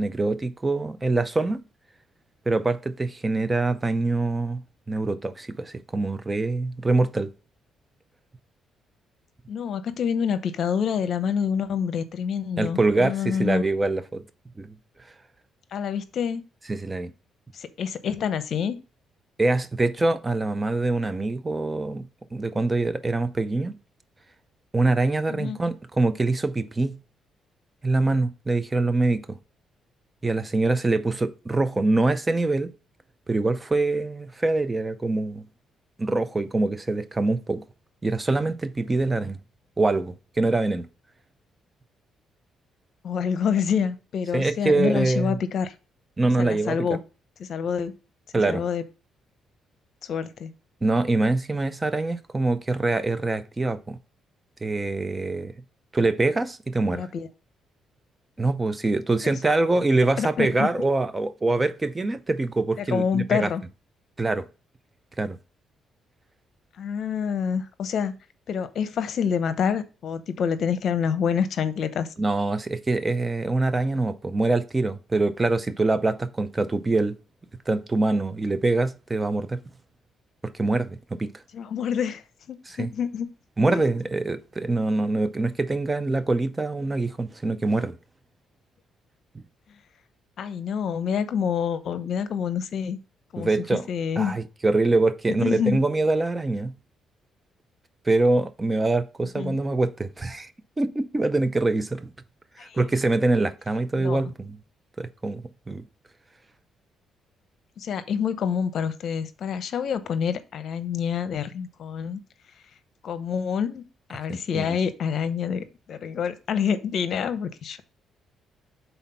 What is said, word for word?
necrótico en la zona, pero aparte te genera daño neurotóxico, así es como re, re mortal. No, acá estoy viendo una picadura de la mano de un hombre, Al tremendo. No, pulgar, no, sí, no, sí la vi no. igual la foto. Ah, ¿la viste? Sí, sí la vi. Sí, ¿Es, es tan así? Es- de hecho, a la mamá de un amigo de cuando era, era más pequeño, una araña de Ujú. rincón como que le hizo pipí en la mano, le dijeron los médicos. Y a la señora se le puso rojo, no a ese nivel, pero igual fue fea la herida, era como rojo y como que se descamó un poco. Y era solamente el pipí de la araña, o algo, que no era veneno. O algo decía, Sí, pero o es sea, no la llegó que a picar. no, O no sea, la la llegó a picar. salvó. Se salvó de, se salvó Claro. de suerte. No, y más encima esa araña es como que rea- es reactiva, po. Te- Tú le pegas y te Muy muerde. rápida. No, pues si tú sientes Eso. algo y le vas a pegar o a, o- o a ver qué tiene, te picó Era porque como le un pegaste. perro. Claro, claro. Ah, o sea, pero ¿es fácil de matar o tipo le tenés que dar unas buenas chancletas? No, si- es que es una araña, no, pues muere al tiro. Pero claro, si tú la aplastas contra tu piel, está en tu mano y le pegas, te va a morder. Porque muerde, no pica. Se va a morder. Sí. Muerde. eh, te- no, no, no, no es que tenga en la colita un aguijón, sino que muerde. Ay, no, me da como, me da como, no sé, como De si hecho, fuese. ay, qué horrible porque no le tengo miedo a la araña, pero me va a dar cosa Ujú. cuando me acueste. Va a tener que revisar. Porque se meten en las camas y todo igual, No, pues. Entonces, como. uh, o sea, es muy común para ustedes. Para, ya voy a poner araña de rincón común, a ver si Argentina. hay araña de, de rincón argentina, porque yo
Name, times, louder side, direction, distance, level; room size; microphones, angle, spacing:
voice 1, 0.0-1.6 2.5-4.6 4.9-7.3 12.6-14.2 14.6-14.7 16.7-17.1 19.4-23.8 24.7-27.0 27.8-29.4 30.2-32.7 33.3-35.4 36.0-37.6 38.0-39.4 39.8-40.9 44.3-45.4 46.2-46.8 48.3-48.6 50.8-54.0 54.6-55.5 55.9-57.1 58.4-63.5 64.2-64.4 65.2-65.4 72.2-77.1 77.7-79.6 80.5-81.3 82.7-82.9 83.6-88.0 93.4-93.9 94.2-96.7 98.1-100.5 100.8-102.1 102.6-104.6 105.0-105.8 114.3-114.8, right 2 dB, 20° right, 0.6 m, -24 dB
voice 2, 9.5-13.6 15.7-16.4 17.5-18.8 25.3-25.6 43.0-45.7 46.4-47.0 47.4-47.9 48.5-48.8 50.0-50.5 56.9-57.3 59.2-59.3 60.2-60.7 62.8-63.6 66.8-68.1 68.5-72.1 81.5-82.2 82.5-83.3 83.7-83.9 90.4-93.0 93.3-93.5 93.9-94.3 95.4-95.8 99.4-99.6 102.6-102.8 104.0-104.2 107.8-112.2 113.0-113.8 114.1-117.8, left 7 dB, 65° left, 0.8 m, -27 dB
5.8 x 4.1 x 5.6 m
cardioid pair, 90°, 0 cm